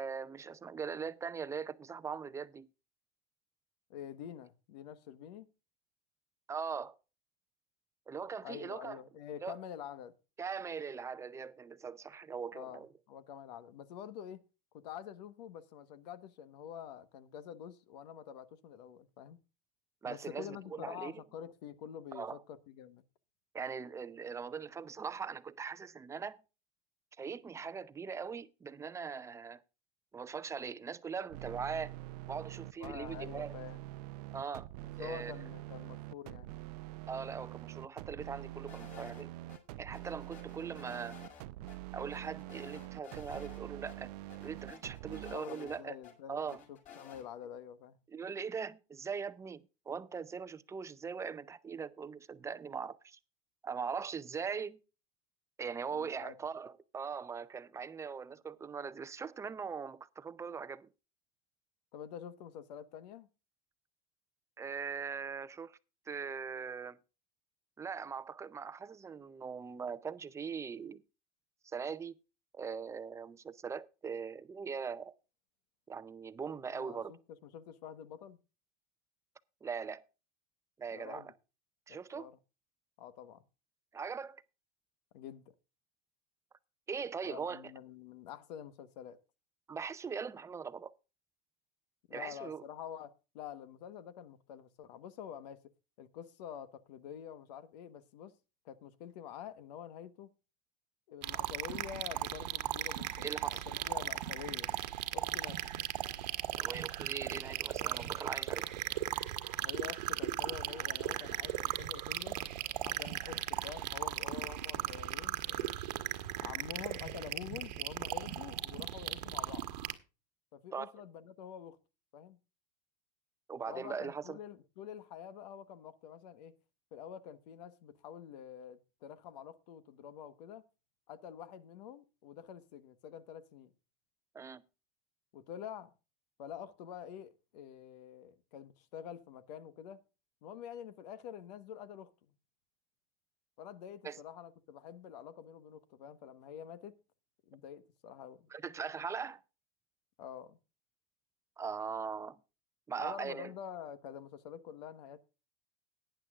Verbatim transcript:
آه، مش اسماء جلال، اللي هي التانية اللي هي كانت مصاحبة عمرو دياب دي. إيه دينا دينا الشربيني. اه اللي هو كان فيه اللي هو ايوه كان ايوه إيه اللي هو كمل العدد. كامل العدد يا ابن اللسان، صح هو كامل اه العدد. هو كمل العدد، بس برضو ايه كنت عايز اشوفه بس ما شجعتش لان هو كان كذا جزء وانا ما تابعتوش من الاول، فاهم؟ بس بس كل الناس الناس بتقول بصراحة عليه. شكرت فيه، كله اه بيشكر فيه جامد. يعني ال- ال- رمضان اللي فات بصراحة أنا كنت حاسس إن أنا فايتني حاجة كبيرة قوي بإن أنا ما بتفرجش عليه. الناس كلها متابعاه، بقعد أشوف فيه ليه اه ايوه فيديوهات. فاهم. اه بس هو اه كان كان مشهور يعني. آه، لا هو كان مشهور، وحتى البيت عندي كله كان بيتفرج عليه. يعني حتى لما كنت كل ما أقول لحد يقول لي أنت كام العدد، تقول له لا، يقول لي أنت ما شفتش حتى الجزء الأول، أقول له لا. ازاي ازاي ما اه بتشوف كمل العدد؟ ايوه فاهم. يقول لي إيه ده، إزاي يا ابني، هو أنت إزاي ما شفتوش، إزاي وقع من تحت إيدك؟ تقول له صدقني ما أعرفش، أنا ما أعرفش إزاي. يعني هو وقع مم. طار، اه ما كان، مع ان هو الناس كانت بتقول انه لذيذ، بس شفت منه مقتطفات برضه عجبني. طب انت شفت مسلسلات تانية؟ آه شفت آه لا ما اعتقد، ما حاسس انه ما كانش فيه السنه دي آه مسلسلات آه اللي هي يعني بوم قوي ما برضه. شفتش ما شفتش فهد البطل. لا لا لا يا يا جدع لا. راجل، انت يا شفته؟ خسارة. اه طبعا. عجبك؟ جدا. ايه طيب ده هو من من من احسن المسلسلات. بحسه بيقلد محمد رمضان، يعني لا لا بحسه. الصراحة هو لا لا، المسلسل ده كان مختلف الصراحة. بص هو ماشي، القصة تقليدية ومش عارف ايه، بس بص كانت مشكلتي معاه ان هو نهايته مأساوية بدرجة كبيرة ايه جدا، اللي حصل؟ مأساوية مأساوية. أختي ماتت. هو يا اختي دي دي نهايته بس انا بطل عايش عليه. هي أخته كانت هو وهي يعني هو كان عايش المسلسل كله عشان أخته، فاهم؟ هو هو وهم صغيرين عمهم قتل أبوهم وهم هربوا وراحوا يعيشوا مع بعض، ففي أسرة طيب اتبنته هو وأخته، فاهم؟ فهو وبعدين بقى بقى ايه اللي كان طول حصل؟ ال- طول الحياة بقى هو كان مع أخته مثلا إيه. في الأول كان في ناس بتحاول آه، ترخم على أخته وتضربها وكده، قتل واحد منهم ودخل السجن، اتسجن ثلاث سنين امم وطلع. فلا أخته بقى إيه, إيه كانت بتشتغل في مكان وكده. المهم يعني إن في الآخر الناس دول قتلوا أخته، فأنا اتضايقت بس الصراحة. أنا كنت بحب العلاقة بينه وبين أخته، فاهم؟ فلما هي ماتت اتضايقت الصراحة أوي. ماتت في اخر حلقة. اه اه ما هو آه، رمضان يعني ده كانت المسلسلات كلها نهايات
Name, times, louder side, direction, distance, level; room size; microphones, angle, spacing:
voice 1, 0.0-2.7 6.5-7.0 8.1-9.0 9.4-9.6 10.4-12.9 20.0-21.1 22.1-22.4 23.5-26.4 27.2-29.6 30.1-32.0 32.3-33.6 34.3-34.7 35.0-35.3 37.1-39.3 39.8-41.2 41.9-44.1 44.4-46.0 46.3-46.6 48.1-53.2 53.6-54.8 55.6-60.9 64.6-65.8 66.1-67.0 67.8-71.0 71.6-72.1 72.5-75.1 75.9-77.1 79.6-80.0 80.8-81.3 81.9-82.3 83.9-84.4 86.9-87.7 89.7-90.9 92.1-92.6 103.2-103.6 106.6-108.7 120.7-120.9 123.5-124.4 134.3-134.6 144.0-144.2 148.5-149.4 151.6-152.4 152.9-153.5, right 6 dB, 15° right, 0.5 m, -41 dB
voice 2, 3.9-5.5 8.4-10.1 12.5-14.4 14.7-19.4 20.0-23.0 32.8-33.8 35.0-36.5 45.1-48.0 55.9-56.3 61.9-63.3 76.7-78.4 80.9-81.3 82.1-82.4 83.0-83.4 85.1-85.5 87.2-89.2 92.1-95.6 96.0-98.3 98.6-100.3 101.1-104.7 105.1-105.7 109.6-112.4 112.8-115.8 116.4-119.7 120.5-121.8 122.1-122.4 123.7-126.5 126.9-130.6 131.1-133.7 135.3-135.9 136.4-140.0 140.4-142.1 143.6-146.9 147.5-148.4 150.2-150.6 153.0-155.2, left 9 dB, 75° left, 1.3 m, -47 dB
sound 1, 31.3-45.4, right 17 dB, 70° right, 0.6 m, -45 dB
sound 2, 38.7-39.6 39.9-41.4 41.7-41.8 42.1-43.6 43.9-44.0 44.3-46.1 46.5-47.2, left 7 dB, 40° left, 6.1 m, -53 dB
sound 3, 101.2-119.9, right 13 dB, 85° right, 1.4 m, -37 dB
17.5 x 10.5 x 2.4 m
supercardioid pair, 135°, 21 cm